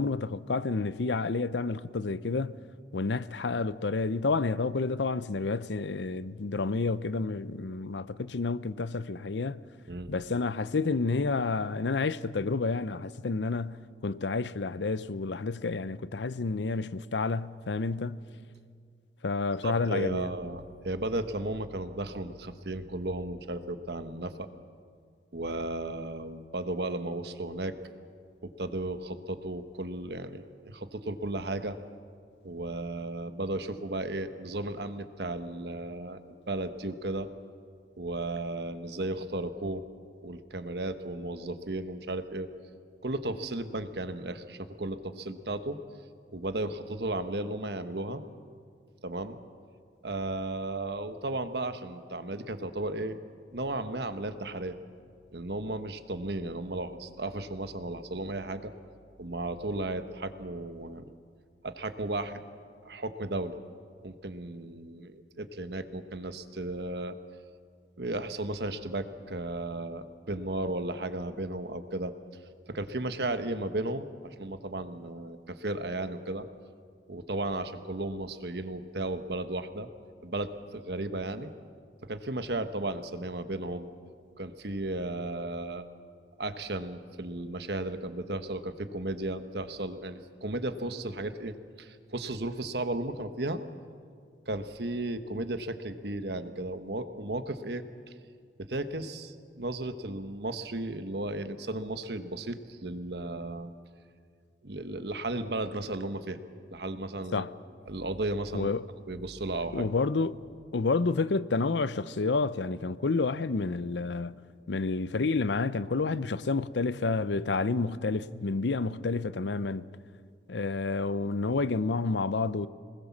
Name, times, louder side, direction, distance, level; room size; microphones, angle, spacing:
voice 1, 0.0-2.6 2.9-9.6 10.1-18.2 19.2-20.3 107.3-107.5 108.5-108.9 109.7-110.4 110.7-114.4 114.7-119.9 120.5-122.7, left 3 dB, 80° left, 0.6 m, -29 dB
voice 2, 19.6-24.5 25.3-27.8 28.4-31.8 32.4-37.3 38.0-39.8 40.2-42.5 43.0-45.8 46.3-48.2 49.0-49.4 50.0-53.2 53.5-54.8 55.3-58.7 59.2-61.1 61.6-62.4 62.8-63.6 64.0-67.2 68.0-72.1 72.7-76.5 77.1-79.9 80.2-81.5 82.0-83.9 84.4-85.8 86.4-93.6 94.5-97.8 98.6-103.7 104.6-106.4 106.7-107.4 107.9-108.7 109.1-109.8, right 2 dB, 65° right, 1.3 m, -34 dB
26.5 x 20.0 x 7.3 m
head